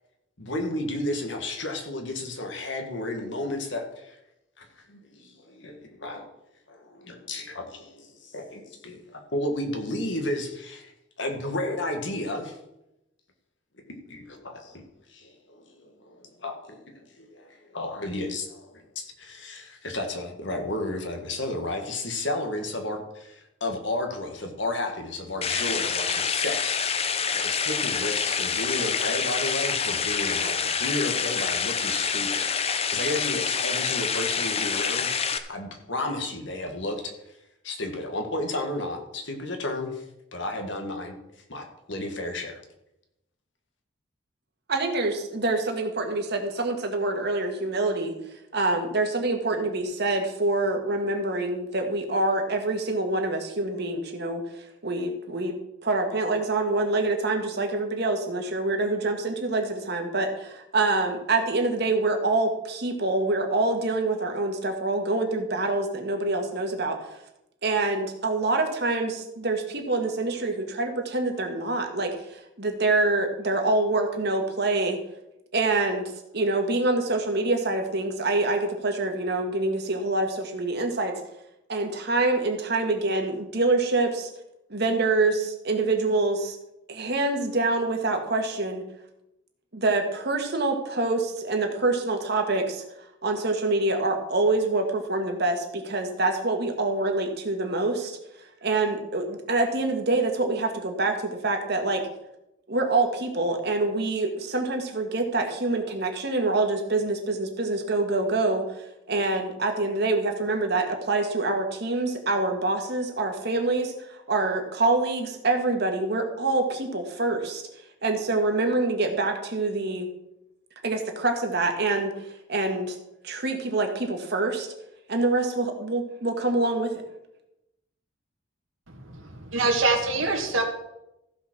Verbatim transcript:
when we do this and how stressful it gets us in our head when we're in moments that well, what we believe is a great idea. Yes, if that's a, the right word, if I said it right, it's the accelerants of our of our growth, of our happiness, of our joy, of our success. It's taking risks and being okay, by the way, for being being okay by looking stupid. Because I guarantee you, every single person you're around, I promise you, they have looked stupid at one point in time or not. Stupid is a term, but I have done mine, my plenty fair share. I think there's there's something important to be said, and someone said the word earlier, humility. Um, there's something important to be said for remembering that we are, every single one of us, human beings. You know, we we put our pant legs on one leg at a time, just like everybody else, unless you're a weirdo who jumps in two legs at a time. But um, at the end of the day, we're all people. We're all dealing with our own stuff. We're all going through battles that nobody else knows about. And a lot of times, there's people in this industry who try to pretend that they're not, like that they're they're all work, no play. And, you know, being on the social media side of things, I, I get the pleasure of, you know, getting to see a whole lot of social media insights. And time and time again, dealerships, vendors, individuals, hands down, without question, the personal posts and the personal topics on social media are always what perform the best, because that's what we all relate to the most. And, and at the end of the day, that's what we have to go back to, the fact that, like, we're all people, and we sometimes forget that human connection, and we're all just business, business, business, go, go, go. And at the end of the day, we have to remember that applies to our teams, our bosses, our families, our colleagues, everybody. We're all people first. And so remembering to get back to the, I guess, the crux of that, and and treat people like people first, and the rest will will, will come along with it. You know, Shasta, you're so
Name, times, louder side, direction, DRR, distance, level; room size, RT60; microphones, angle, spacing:
voice 1, 0.4-4.2 4.6-6.3 6.7-10.9 11.2-12.6 13.8-14.8 15.1-27.0 27.3-35.1 35.5-37.4 37.6-40.0 40.3-41.2 41.5-42.6, left 2 dB, 65° left, 4 dB, 1.9 m, -32 dB
sound 1, 25.4-35.4, left 6 dB, 30° left, 0.7 m, -27 dB
voice 2, 44.7-48.1 48.5-54.4 54.8-55.6 55.8-67.2 67.6-75.0 75.5-76.0 76.3-81.1 81.7-84.3 84.7-86.6 86.9-88.8 89.7-92.8 93.2-98.2 98.6-102.0 102.7-117.6 118.0-120.1 120.8-123.0 123.2-124.7 125.1-127.0, right 2 dB, 55° right, 4 dB, 1.7 m, -26 dB
voice 3, 128.9-130.6, right 3 dB, 85° right, 3 dB, 2.1 m, -25 dB
15.0 x 5.3 x 6.2 m, 0.87 s
head